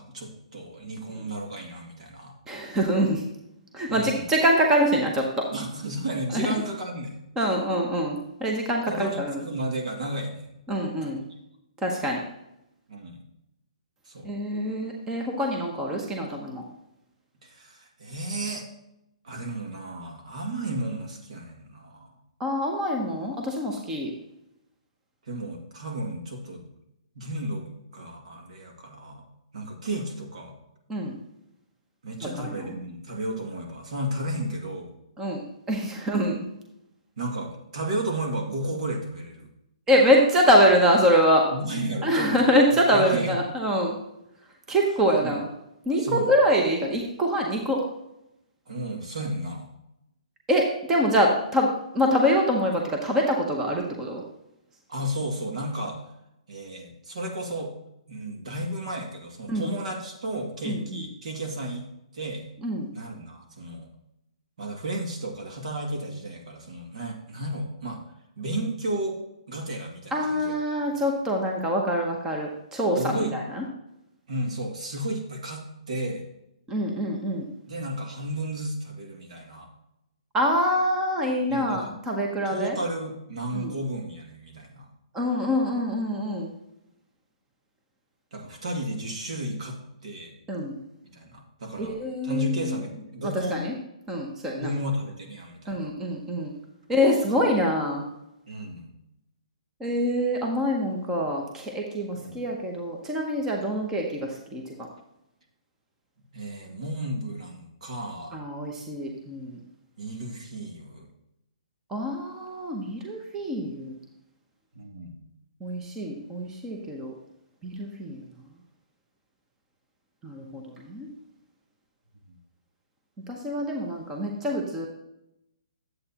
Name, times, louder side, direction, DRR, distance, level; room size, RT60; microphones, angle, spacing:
voice 1, 0.0-2.4 3.9-4.2 5.5-7.2 8.9-10.4 11.0-11.1 12.9-13.2 14.1-14.3 17.4-18.7 19.2-22.1 25.3-26.7 27.2-29.2 29.5-30.6 32.0-34.9 37.2-39.5 41.5-43.4 45.2-45.4 46.0-46.3 48.7-49.7 54.9-56.0 56.5-57.7 58.1-61.9 62.1-62.5 62.9-63.9 64.6-68.0 68.4-69.2 69.5-71.0 72.9-73.4 74.3-76.2 77.7-79.7 81.5-81.9 82.4-84.9 88.3-90.3 91.1-92.0 92.2-93.7 94.5-95.9 97.3-97.4 98.5-98.9 102.1-102.4 106.3-108.4 110.0-111.1 114.8-115.2 122.3-122.4, right 1 dB, 65° right, 1 dB, 2.1 m, -33 dB
voice 2, 2.5-3.2 3.7-5.2 6.3-6.5 7.4-9.4 10.7-11.2 11.8-12.2 14.2-16.6 22.4-24.1 30.9-31.2 32.3-32.7 35.2-36.3 39.9-41.5 42.0-44.0 44.7-45.5 45.9-47.8 50.5-54.2 59.5-59.7 60.6-61.0 62.6-62.9 70.1-73.6 76.7-77.5 80.3-82.8 83.5-83.7 85.1-86.5 90.5-90.8 91.8-92.8 93.2-93.7 94.1-94.7 95.7-96.5 96.9-98.0 99.8-104.7 108.3-109.6 111.9-113.9 115.6-117.1 117.6-118.2 120.2-121.1 123.3-124.9, equal, 10° right, 0 dB, 0.8 m, -25 dB
10.5 x 7.9 x 2.9 m, 0.84 s
hypercardioid pair, 165°, 4 cm